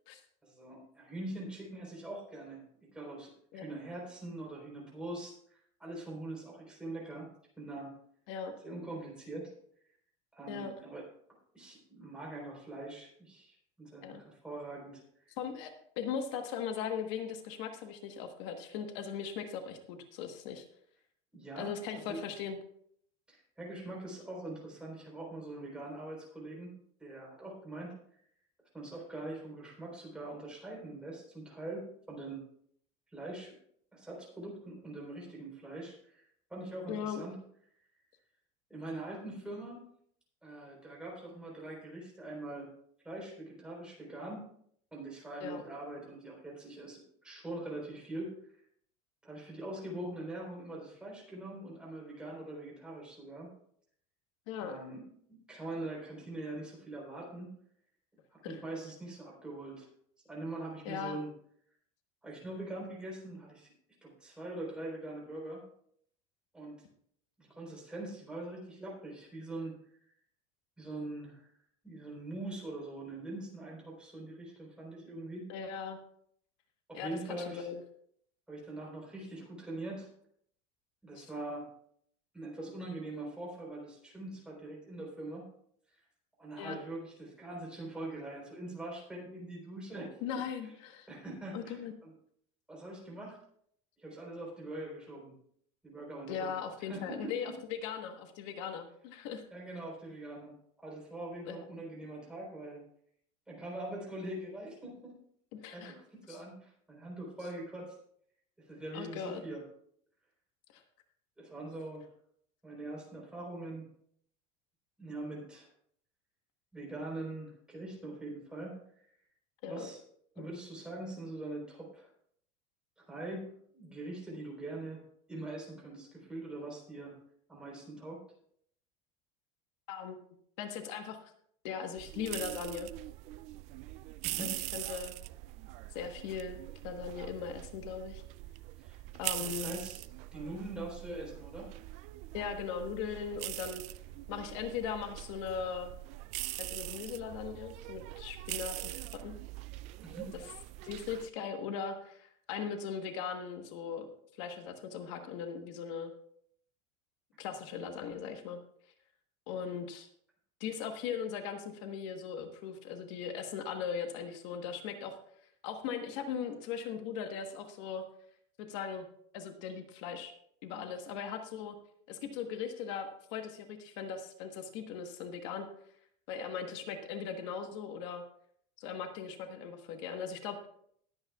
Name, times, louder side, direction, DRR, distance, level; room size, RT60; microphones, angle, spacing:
voice 1, 0.4-7.9 8.6-9.5 10.3-11.1 11.5-15.4 21.3-22.2 23.3-28.2 28.7-32.4 33.1-33.5 33.9-37.4 38.7-39.8 40.4-42.7 43.0-44.4 44.9-48.3 49.2-53.5 54.6-55.0 55.3-57.5 58.3-59.9 60.3-61.3 62.2-63.7 64.0-65.6 66.5-66.8 67.4-70.0 70.8-71.5 71.8-75.5 76.9-77.7 78.5-80.1 81.0-81.7 82.3-85.5 86.4-90.1 90.6-90.7 91.1-92.1 92.7-93.4 94.0-95.3 95.8-96.6 96.9-97.3 99.5-100.5 100.8-102.8 103.5-105.1 105.7-107.9 108.6-109.6 111.4-112.0 112.6-113.9 115.0-115.7 116.7-119.0 119.6-120.0 120.4-122.1 123.0-123.5 123.7-125.0 125.3-127.2 127.5-128.2 134.2-134.6 138.8-139.0 139.4-139.9 140.3-141.7 150.0-150.3, right 2 dB, 5° right, -3 dB, 4.0 m, -43 dB
voice 2, 15.4-20.6 21.6-22.6 36.9-37.2 45.4-45.6 54.5-54.8 58.4-58.6 60.8-61.2 75.5-76.0 76.9-77.8 81.2-81.3 86.6-86.8 90.2-91.1 91.5-91.9 96.3-99.4 101.5-101.6 105.5-105.9 106.3-106.4 108.9-109.4 110.7-110.8 119.6-119.9 129.9-130.2 130.6-131.3 131.6-132.9 134.4-135.2 135.9-136.6 136.8-138.2 139.2-139.7 142.3-143.8 144.3-145.9 146.6-149.3 150.8-154.1 154.4-156.1 157.4-158.6 159.5-160.1 160.6-165.2 165.6-168.0 168.7-169.1 169.3-170.3 170.6-171.7 172.1-175.7 176.3-178.2 178.8-180.7, left 7 dB, 75° left, 6 dB, 1.3 m, -39 dB
sound 1, 132.0-151.3, right 18 dB, 45° right, 0.4 m, -43 dB
20.0 x 8.9 x 2.4 m, 0.66 s
cardioid pair, 170°, 16 cm